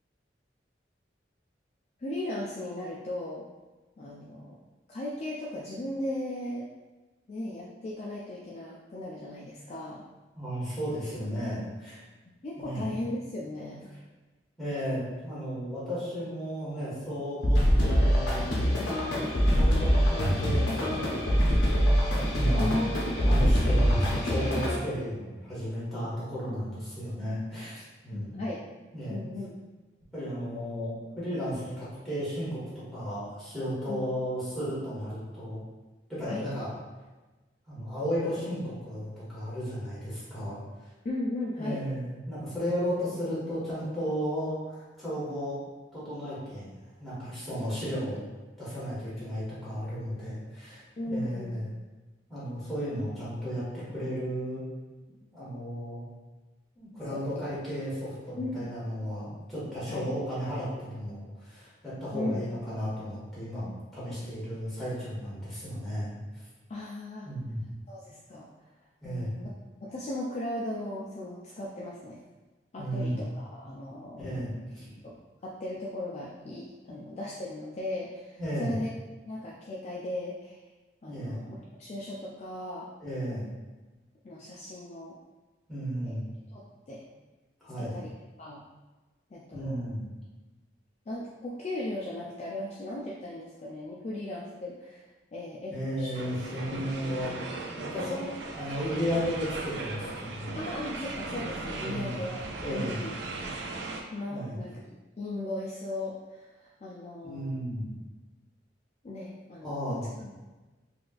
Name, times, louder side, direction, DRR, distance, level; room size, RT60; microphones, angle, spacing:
voice 1, 2.0-3.4 4.0-4.6 4.9-6.6 7.3-10.0 12.4-13.9 22.6-22.9 28.1-28.6 29.1-29.6 33.9-34.0 36.3-36.5 41.0-41.8 51.0-51.5 57.1-57.5 58.4-58.7 59.8-60.0 62.1-62.5 66.7-67.3 67.9-68.5 69.0-69.5 69.8-72.2 72.7-74.3 75.0-75.2 75.4-78.9 79.3-80.6 81.0-82.9 84.2-85.1 86.0-86.2 86.5-87.0 87.8-88.1 88.4-88.6 89.3-89.9 91.1-95.0 95.3-96.2 97.8-98.4 100.6-102.4 102.7-103.1 104.1-104.7 105.2-107.6 109.0-110.3, left 1 dB, 35° left, -5 dB, 0.3 m, -37 dB
voice 2, 10.3-12.0 12.6-12.8 14.6-18.6 19.4-22.1 22.3-22.8 23.3-28.4 28.9-29.2 30.1-32.6 32.9-35.6 36.1-36.7 37.7-40.9 41.6-45.6 45.9-46.7 47.0-48.2 48.6-51.7 52.3-54.6 55.3-56.0 56.8-66.2 67.2-67.6 69.0-69.3 72.8-73.2 74.2-74.9 78.4-78.7 81.1-81.4 83.0-83.5 85.7-86.3 87.6-88.0 89.5-90.1 95.7-97.3 97.7-98.1 98.5-100.6 101.7-102.2 102.6-103.0 104.3-104.5 107.2-107.9 109.6-110.1, equal, ahead, -12 dB, 1.3 m, -34 dB
sound 1, 17.4-24.8, equal, 75° left, 0.7 m, -24 dB
sound 2, 96.1-104.0, right 3 dB, 70° right, 0.4 m, -38 dB
4.1 x 2.4 x 2.3 m, 1.2 s
head